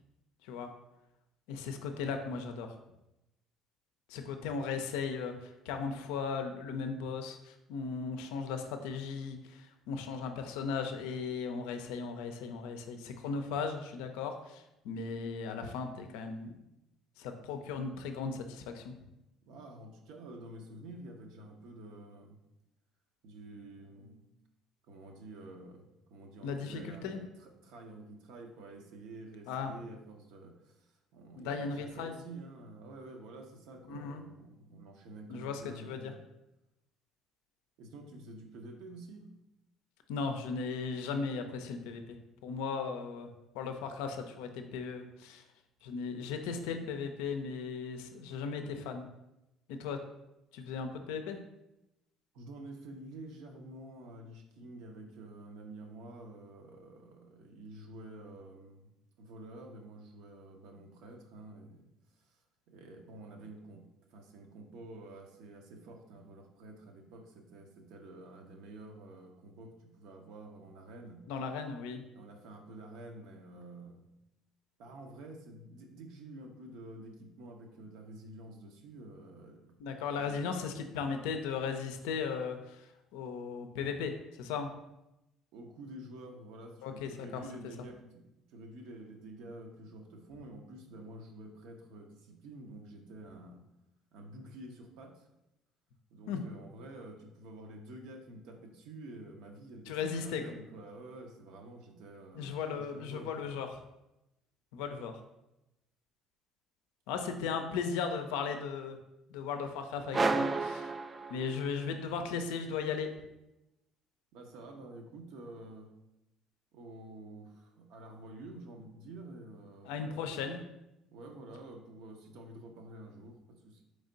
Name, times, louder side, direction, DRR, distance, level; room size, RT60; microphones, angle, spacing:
voice 1, 1.5-2.7 4.1-16.5 17.2-18.9 26.4-27.2 29.5-29.7 31.3-32.2 33.8-34.2 35.3-36.1 40.1-42.2 42.4-43.3 43.5-45.4 45.8-49.1 49.7-50.0 50.5-51.4 71.3-72.0 79.8-84.7 86.8-87.4 96.3-96.5 99.9-100.4 102.3-103.7 104.7-105.2 107.1-109.0 109.3-110.9 111.3-113.2 119.8-120.6, left 5 dB, 80° left, 6 dB, 0.4 m, -37 dB
voice 2, 19.5-22.4 23.2-24.3 24.9-25.8 26.1-36.2 37.8-39.3 52.3-61.9 62.2-62.4 62.7-71.3 72.1-74.0 74.8-79.8 80.2-80.6 85.5-93.6 94.1-95.3 96.1-103.5 114.3-115.9 116.7-120.4 121.1-123.8, right 2 dB, 75° right, 3 dB, 0.7 m, -49 dB
sound 1, 110.1-111.9, right 3 dB, 30° right, 0.3 m, -31 dB
4.3 x 3.2 x 3.8 m, 0.91 s
supercardioid pair, 70°, 0 cm